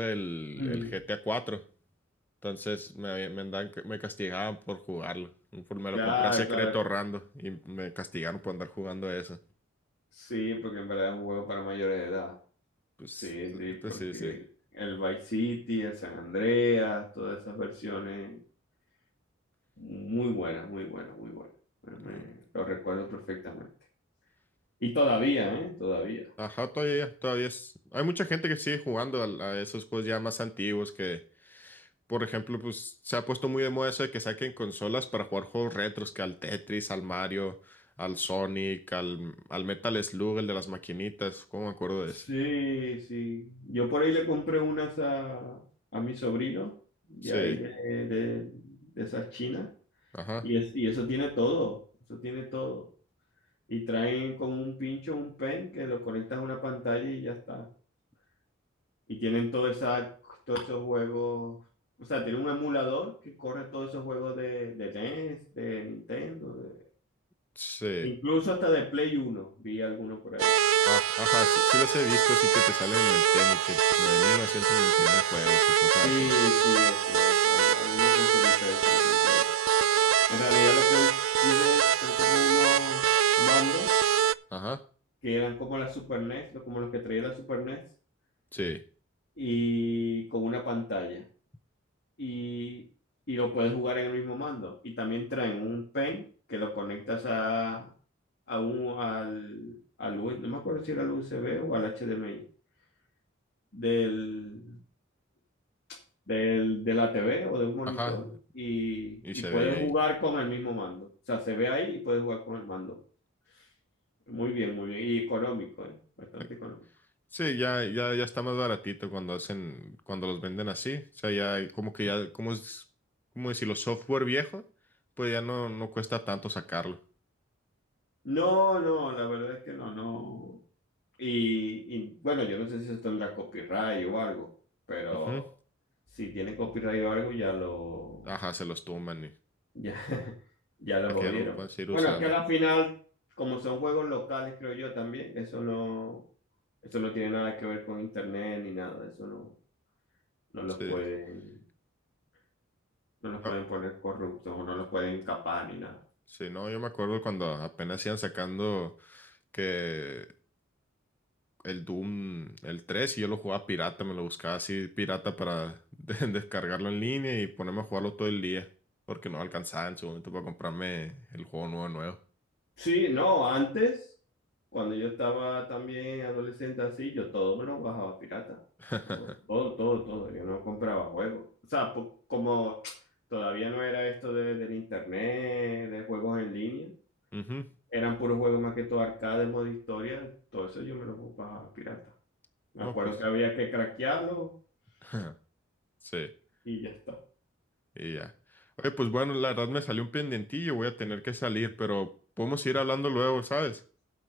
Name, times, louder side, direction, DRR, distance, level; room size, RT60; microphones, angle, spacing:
voice 1, 0.0-1.6 2.4-9.4 13.0-13.3 13.8-14.3 22.0-22.2 26.4-42.2 47.2-47.6 50.1-50.4 67.6-68.1 70.8-76.3 84.5-84.8 88.5-88.8 107.9-108.2 109.2-109.9 116.4-116.5 117.3-122.8 123.4-124.6 125.2-127.0 135.3-135.4 138.2-139.3 141.2-142.3 150.8-151.0 153.4-153.5 156.3-160.3 161.6-165.8 166.0-168.7 169.1-172.2 178.8-179.4 187.3-187.7 192.8-192.9 195.0-195.3 196.1-196.3 198.0-198.3 198.8-202.1 202.4-203.8, left 1 dB, 10° left, 10 dB, 0.8 m, -33 dB
voice 2, 0.6-1.0 5.9-6.8 10.1-12.3 13.2-14.4 14.7-18.4 19.8-21.5 21.9-23.7 24.8-26.3 42.3-45.6 45.9-46.7 47.1-49.7 50.4-51.8 52.1-52.8 53.7-57.6 59.1-60.1 60.5-61.6 62.1-66.7 68.0-70.5 76.0-79.4 80.3-83.0 83.4-83.9 85.2-87.8 89.4-91.2 92.2-92.8 93.3-97.9 98.5-102.4 103.7-104.8 106.3-113.0 114.3-116.8 128.2-130.6 131.2-134.5 134.9-135.4 136.1-138.3 139.7-140.3 140.8-141.6 141.9-142.9 143.4-146.2 146.9-149.5 150.5-151.6 153.2-156.0 172.8-174.0 174.7-178.6 179.1-181.4 181.7-182.8 183.3-186.9 187.9-192.0 192.7-194.5 196.7-197.2, left 1 dB, 55° left, -3 dB, 2.5 m, -31 dB
sound 1, 70.4-84.3, right 10 dB, 85° right, 0.4 m, -24 dB
8.2 x 8.1 x 6.6 m, 0.41 s
head